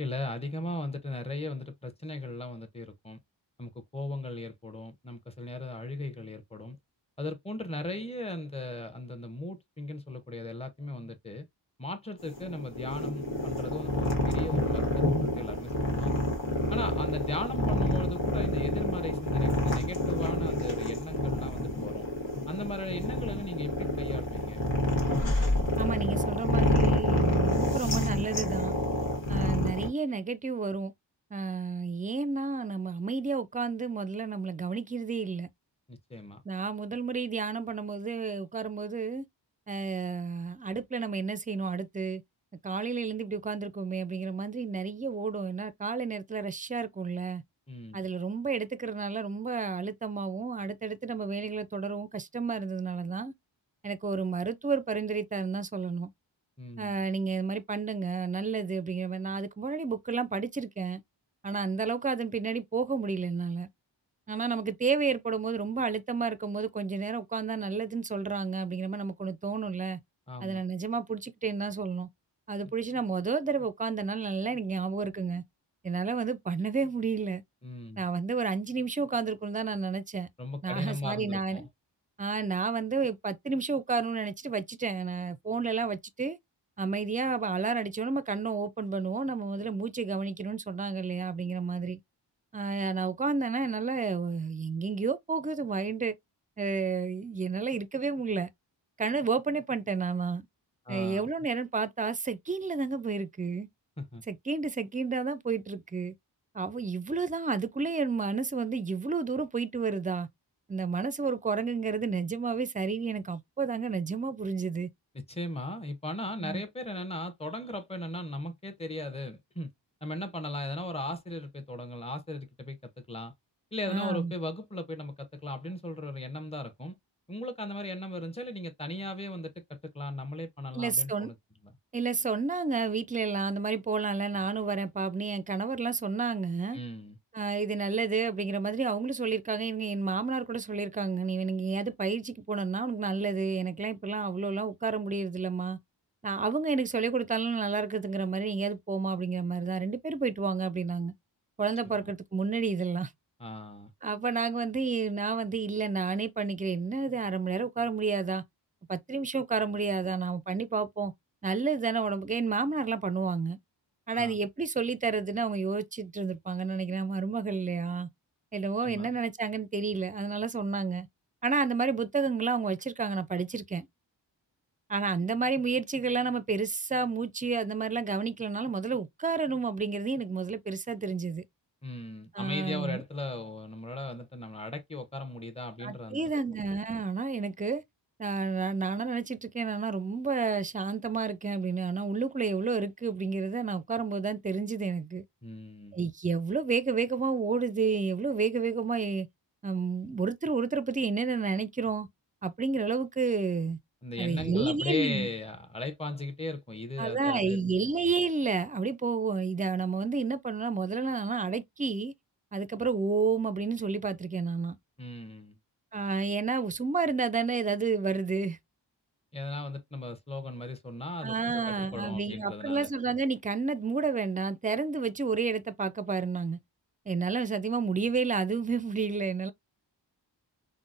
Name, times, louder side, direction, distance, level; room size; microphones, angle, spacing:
voice 1, 0.0-3.2 3.6-6.8 7.2-11.5 11.8-16.2 16.7-22.1 22.5-24.6 35.9-36.4 47.7-48.1 56.6-57.0 70.3-70.6 77.6-78.0 80.4-81.7 100.9-101.3 104.0-104.2 115.1-119.7 120.0-123.3 123.7-126.9 127.3-131.3 136.7-137.2 151.9-152.1 153.4-153.9 164.1-164.4 168.8-169.1 181.8-186.2 186.5-186.6 195.4-195.9 204.0-207.7 215.0-215.6 219.3-222.9, left 1 dB, 15° left, 0.7 m, -37 dB
sound 1, 12.2-29.9, left 1 dB, 80° left, 1.2 m, -28 dB
voice 2, 25.8-28.7 29.3-30.9 31.3-35.5 36.5-39.2 39.7-42.2 42.6-47.4 47.9-53.3 53.8-56.1 56.8-61.0 61.4-63.7 64.3-70.0 70.4-72.1 72.5-75.4 75.8-77.4 78.0-80.3 80.6-81.7 82.2-86.4 86.8-92.0 92.5-96.1 96.6-98.5 99.0-100.5 100.9-103.7 104.3-106.1 106.5-110.3 110.7-114.9 116.4-116.6 123.9-124.3 130.7-131.3 131.9-136.8 137.3-145.8 146.2-151.1 151.6-153.1 154.0-158.4 158.9-161.1 161.4-163.6 164.1-168.1 168.5-171.1 171.4-173.9 174.9-181.4 182.3-183.0 185.8-187.8 188.2-195.2 195.9-199.3 199.6-202.1 202.4-203.8 204.2-205.3 207.0-212.1 212.5-214.8 215.9-218.6 221.2-226.6 227.1-229.5, right 5 dB, 20° right, 0.3 m, -31 dB
3.8 x 2.1 x 2.4 m
cardioid pair, 45°, 45 cm